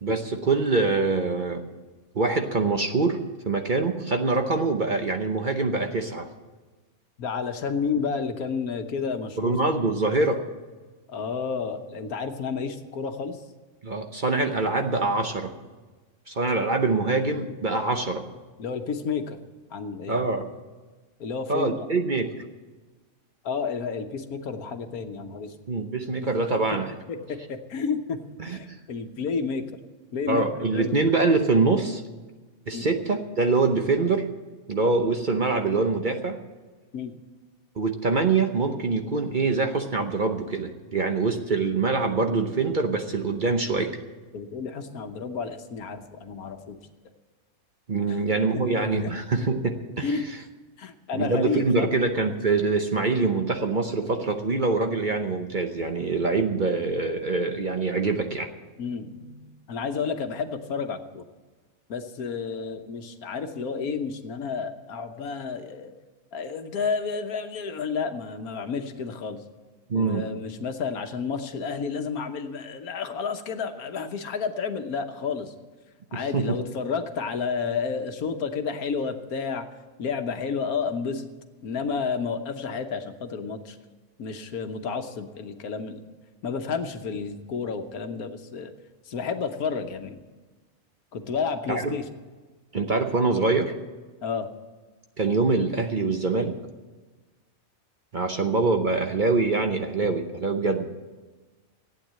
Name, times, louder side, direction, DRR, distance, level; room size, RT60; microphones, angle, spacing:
voice 1, 0.0-1.6 2.1-3.2 3.5-6.3 9.4-10.4 13.8-15.5 16.3-18.2 20.1-20.5 21.5-22.4 25.7-26.9 28.4-28.6 30.3-32.0 32.7-34.3 34.7-36.4 37.8-44.0 47.9-50.2 51.1-58.5 69.9-70.3 76.1-76.6 91.7-91.9 92.7-93.7 95.2-96.5 98.1-100.9, right 3 dB, 40° right, 4 dB, 0.9 m, -24 dB
voice 2, 7.2-9.6 11.1-13.4 18.6-19.4 19.7-20.3 21.2-21.8 23.4-25.5 27.1-28.2 28.4-29.6 30.1-31.1 32.7-32.9 36.9-37.1 44.3-46.8 48.1-48.2 49.0-49.1 50.0-50.2 50.8-51.9 58.8-61.3 61.9-65.9 66.3-69.4 69.9-75.5 76.1-79.7 80.0-81.3 81.6-83.8 84.2-86.0 86.4-88.7 89.1-90.2 91.1-92.0 94.2-94.5, left 5 dB, 80° left, 7 dB, 1.5 m, -31 dB
15.0 x 9.2 x 7.5 m, 1.3 s
omnidirectional pair, 1.5 m